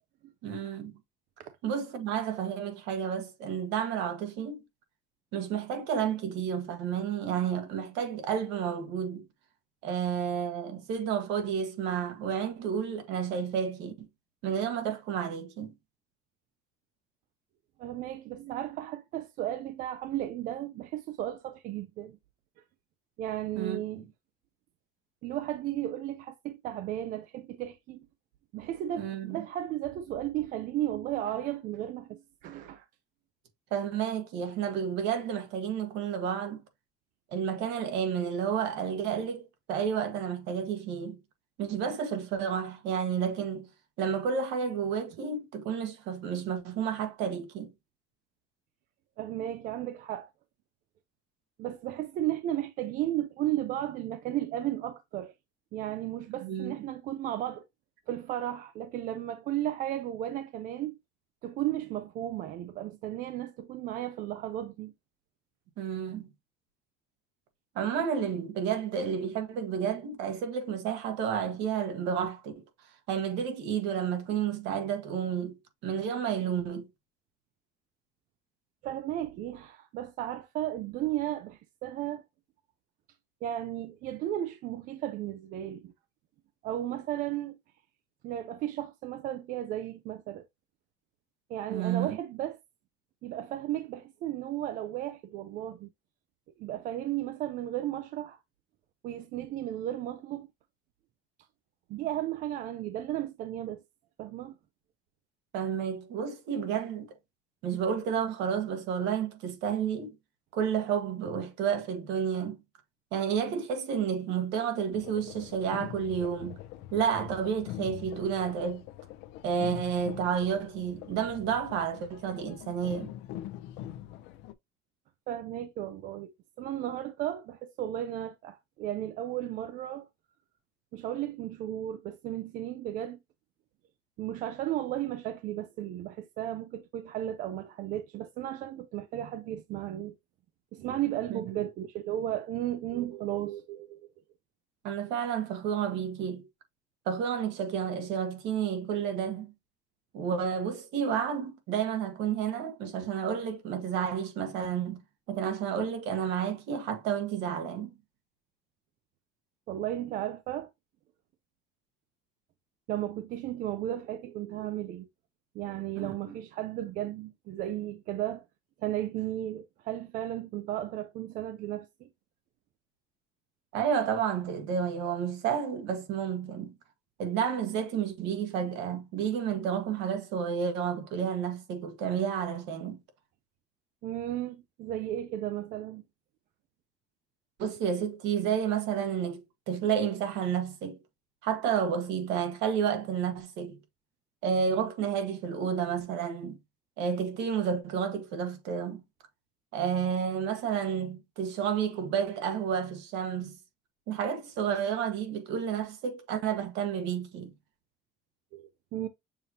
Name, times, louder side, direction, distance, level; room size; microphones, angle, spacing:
voice 1, 0.4-0.9 1.6-4.6 5.3-9.2 9.8-14.1 14.4-15.7 23.5-24.1 29.0-29.4 33.7-36.6 37.3-41.2 41.6-43.7 44.0-47.7 56.4-56.7 65.8-66.3 67.7-72.6 73.1-75.5 75.8-76.9 91.7-92.2 105.5-107.1 107.6-110.1 110.5-112.6 113.1-116.6 116.9-118.8 119.4-123.1 141.3-141.6 144.8-146.5 147.1-149.5 150.1-155.0 155.3-157.9 166.0-166.3 173.7-176.7 177.2-183.0 187.6-191.0 191.4-193.8 194.4-196.6 197.0-199.0 199.7-203.5 204.1-207.5, right 7 dB, 75° right, 1.4 m, -31 dB
voice 2, 17.8-22.2 23.2-24.0 25.2-28.1 28.5-32.9 49.2-50.3 51.6-55.3 55.7-57.6 58.1-61.0 61.4-64.9 78.8-82.2 83.4-85.9 86.6-87.6 88.2-90.5 91.5-92.6 93.2-95.9 96.6-98.4 99.0-100.5 101.9-103.8 104.2-104.6 125.3-130.1 130.9-133.2 134.2-140.1 140.7-144.1 159.7-160.7 162.9-165.1 165.5-168.4 168.8-172.1 184.0-186.0 208.5-209.1, right 13 dB, 45° right, 0.4 m, -34 dB
sound 1, 114.9-124.5, left 13 dB, 85° left, 0.6 m, -43 dB
6.8 x 2.8 x 2.8 m
cardioid pair, 180°, 18 cm